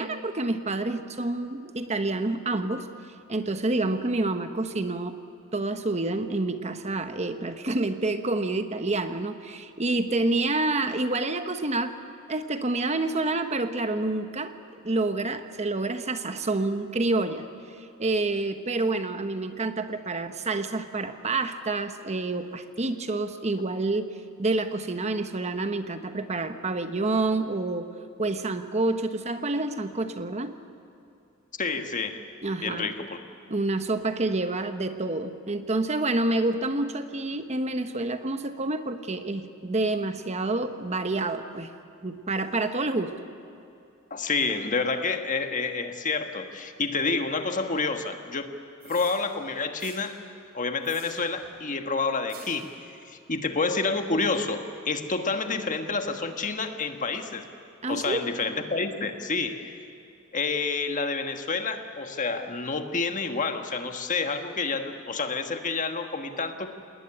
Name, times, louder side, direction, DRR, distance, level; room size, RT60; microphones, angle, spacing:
voice 1, 0.0-2.9 3.3-5.2 5.5-12.0 12.3-14.6 14.8-27.9 28.2-30.6 32.4-32.9 33.5-41.7 42.0-43.2 57.8-58.3, right 2 dB, 30° right, 9 dB, 1.0 m, -28 dB
voice 2, 31.6-32.3 32.6-33.2 44.1-48.5 48.8-50.2 50.5-52.7 53.1-57.4 57.9-59.8 60.3-66.7, left 4 dB, 35° left, 6 dB, 1.6 m, -29 dB
sound 1, 48.8-49.2 49.8-50.0 50.8-51.5 52.3-52.7, right 6 dB, 45° right, 4.9 m, -47 dB
28.0 x 19.5 x 10.0 m, 2.6 s
head